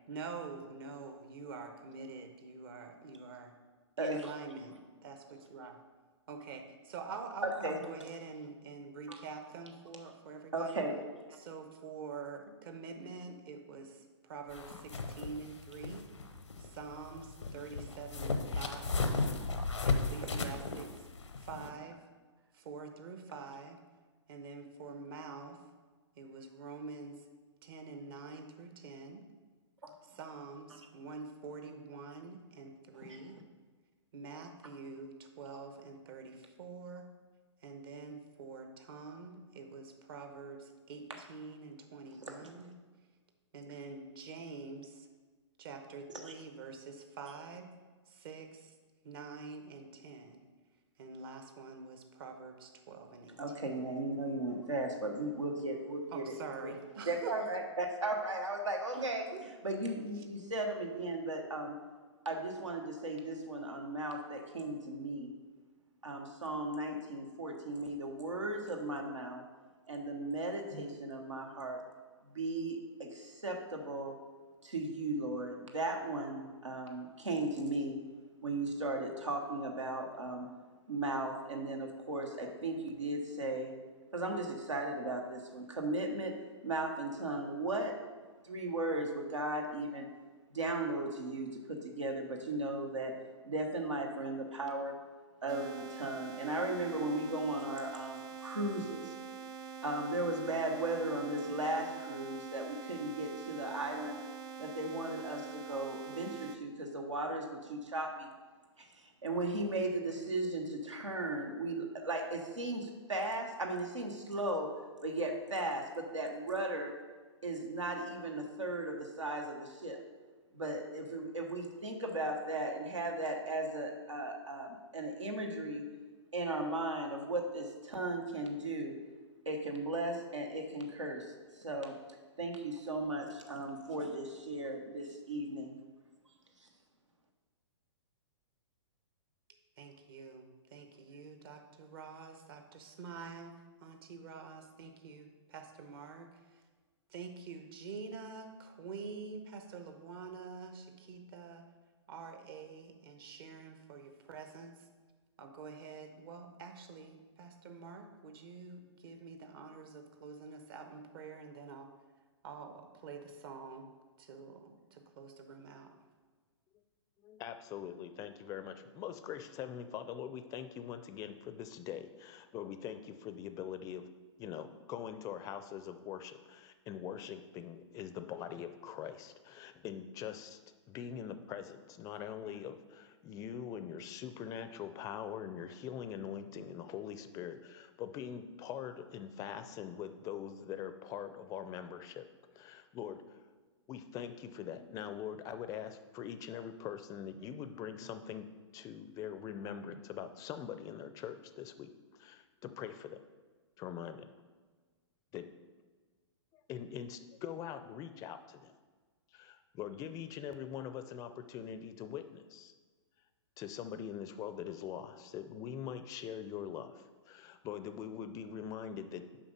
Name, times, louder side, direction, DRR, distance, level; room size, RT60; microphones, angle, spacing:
voice 1, 0.1-3.5 4.0-5.8 6.3-10.8 11.3-16.0 16.6-19.2 19.8-21.1 21.4-22.0 22.5-23.8 24.3-25.6 26.1-27.3 27.6-29.2 30.0-33.4 34.1-37.1 37.6-42.7 43.5-45.1 45.6-47.7 48.1-48.8 49.0-50.5 51.0-53.7 56.1-57.4 59.0-59.5 60.1-60.2 139.8-146.6 147.1-151.7 152.1-154.9 155.4-161.9 162.4-166.0, right 4 dB, 50° right, 6 dB, 1.0 m, -46 dB
voice 2, 4.0-4.3 7.6-7.8 10.5-11.0 29.8-29.9 53.4-56.3 56.6-56.7 57.1-59.2 59.6-61.8 62.2-65.3 66.0-69.4 69.9-71.8 72.3-74.2 74.6-78.0 78.4-80.5 80.9-83.7 84.1-86.4 86.6-88.0 88.4-90.1 90.5-93.1 93.4-94.9 95.4-99.1 99.8-104.2 104.6-108.3 108.8-108.9 109.2-114.7 115.0-116.9 117.4-120.0 120.5-125.8 126.3-129.0 129.4-132.0 132.4-135.8, right 2 dB, 85° right, 2 dB, 1.2 m, -36 dB
sound 1, 14.5-21.7, left 3 dB, 85° left, 0.8 m, -36 dB
sound 2, 95.5-106.6, right 6 dB, 25° right, 0.5 m, -45 dB
voice 3, 167.2-174.1 174.4-180.6 180.9-192.3 192.5-193.4 193.9-201.9 202.2-203.2 203.8-204.3 205.3-205.5 206.7-208.7 209.3-212.7 213.6-219.4, left 9 dB, 20° left, 10 dB, 0.4 m, -43 dB
7.4 x 5.1 x 5.2 m, 1.4 s
figure-of-eight pair, 120°, 15 cm